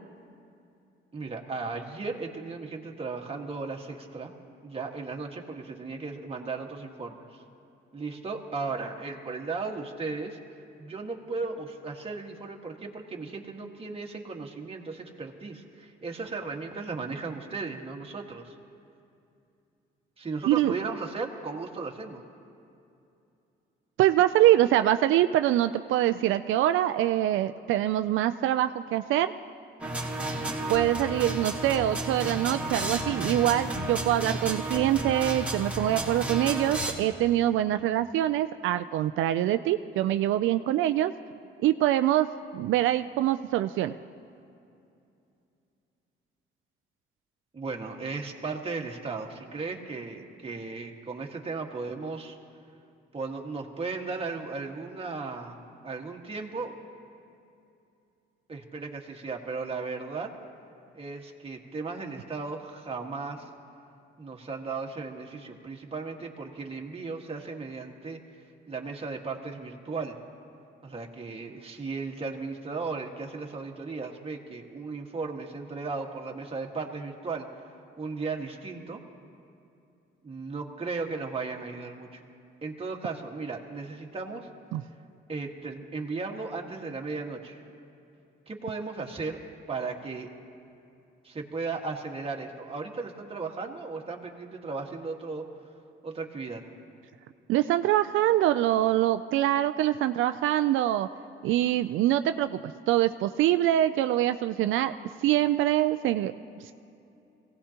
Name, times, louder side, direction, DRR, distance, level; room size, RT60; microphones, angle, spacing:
voice 1, 1.1-4.3 4.6-7.2 7.9-10.4 10.8-18.5 20.2-22.2 47.5-52.4 53.1-56.7 58.5-60.3 60.9-63.5 64.2-68.2 68.7-70.2 70.8-77.5 78.0-79.0 80.2-82.2 82.6-84.5 85.3-87.6 88.5-89.4 89.7-90.3 91.2-95.5 96.0-96.6, right 4 dB, 30° right, 1 dB, 1.7 m, -36 dB
voice 2, 24.0-29.3 30.7-41.1 41.6-43.9 84.7-84.8 97.5-101.1 101.4-104.9 105.2-106.3 106.6-106.7, right 13 dB, 85° right, 10 dB, 0.4 m, -24 dB
sound 1, 29.8-36.9, right 1 dB, 5° right, 2.4 m, -32 dB
23.5 x 17.0 x 2.9 m, 2.6 s
cardioid pair, 90°, 20 cm